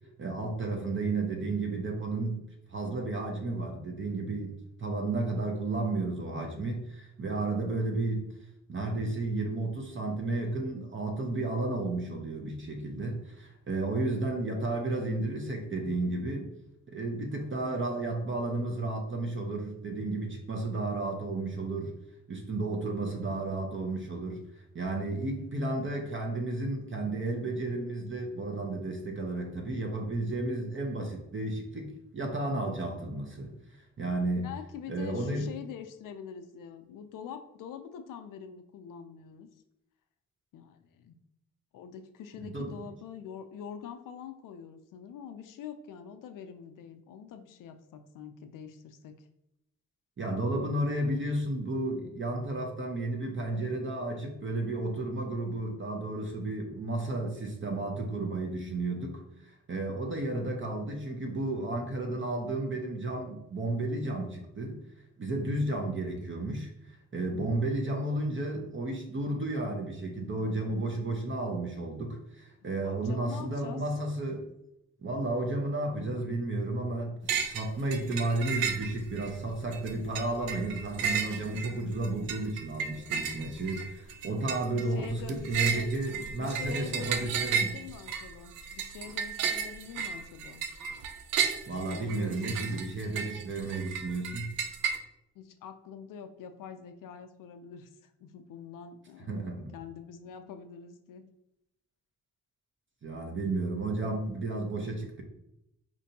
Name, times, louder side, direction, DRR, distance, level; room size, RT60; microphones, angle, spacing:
voice 1, 0.2-2.4 2.7-4.5 4.8-8.3 8.7-16.5 16.9-21.9 22.3-24.4 24.7-34.5 34.9-35.5 42.4-42.7 50.2-64.8 65.2-74.4 75.0-87.7 91.7-94.5 99.3-99.7 103.0-105.2, right 2 dB, 35° right, 1 dB, 0.8 m, -32 dB
voice 2, 34.4-39.5 40.5-41.2 41.7-49.3 72.6-73.8 84.8-85.9 86.3-90.6 91.9-92.8 95.3-101.2, left 7 dB, 65° left, 8 dB, 0.5 m, -45 dB
sound 1, 77.3-77.7 77.9-79.3 79.7-95.0, right 7 dB, 85° right, 0.5 m, -33 dB
4.4 x 2.6 x 2.7 m, 0.83 s
supercardioid pair, 55°, 34 cm